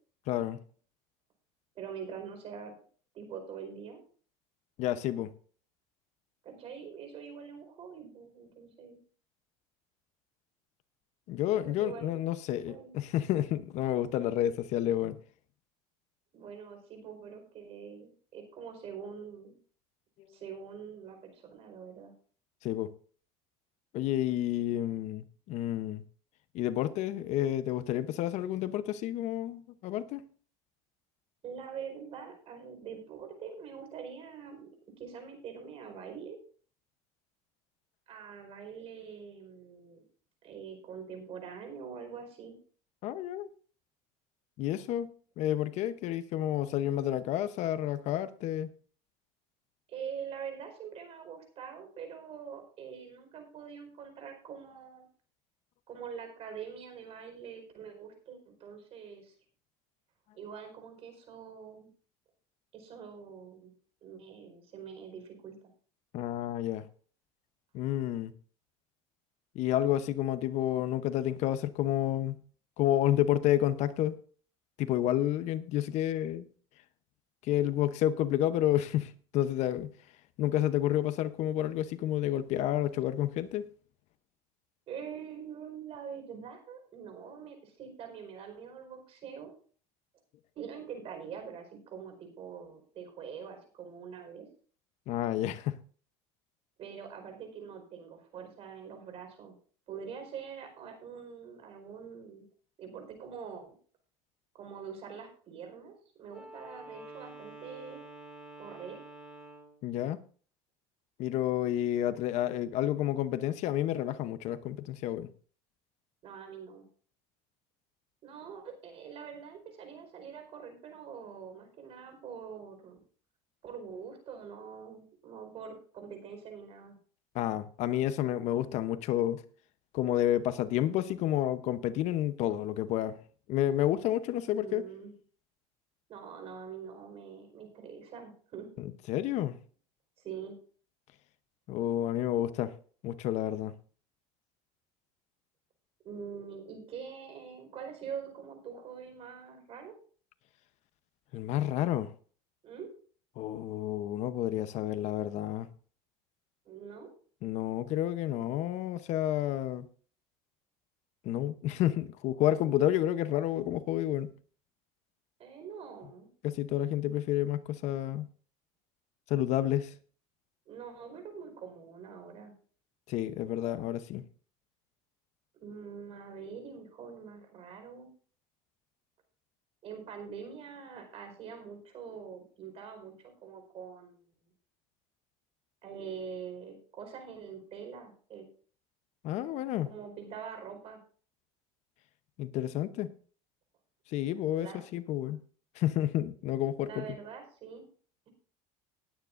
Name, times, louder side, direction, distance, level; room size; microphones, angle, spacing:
voice 1, 0.3-0.6 4.8-5.3 11.3-15.2 22.6-22.9 23.9-26.0 26.5-30.3 43.0-43.5 44.6-45.1 45.4-48.7 66.1-66.9 67.7-68.3 69.5-72.4 72.8-74.2 74.8-76.5 77.4-79.9 80.4-83.7 95.1-95.8 109.8-110.2 111.2-115.3 127.3-129.4 129.9-133.2 133.5-134.8 138.8-139.6 141.7-142.7 143.0-143.7 151.3-152.1 153.4-155.7 157.4-159.9 161.2-164.3 166.4-168.3 169.3-169.9 173.1-174.2 189.2-189.9 192.4-193.1 194.1-195.4 195.7-197.2, left 12 dB, 60° left, 0.8 m, -30 dB
voice 2, 1.8-2.7 3.1-4.0 6.4-9.0 11.5-12.2 12.7-13.0 16.3-19.6 20.3-22.1 31.4-34.7 35.0-36.4 38.1-40.0 40.4-42.6 49.9-55.1 55.9-59.3 60.3-61.9 62.7-63.7 64.0-65.6 84.9-89.5 90.5-94.5 96.8-99.5 99.9-102.4 102.8-103.7 104.5-108.0 108.6-109.0 116.2-116.8 118.2-123.0 123.6-127.0 134.6-135.1 136.1-138.7 140.2-140.5 146.0-149.9 152.6-152.9 156.6-157.1 162.8-163.0 165.4-166.3 170.7-172.5 175.6-178.1 179.8-183.1 183.4-184.3 185.8-188.4 189.8-191.0 194.5-194.8 196.8-197.8, right 7 dB, 45° right, 4.6 m, -44 dB
Wind instrument woodwind instrument, 106.3-109.8, right 1 dB, 5° right, 3.1 m, -48 dB
19.5 x 9.5 x 2.6 m
cardioid pair, 135°, 13 cm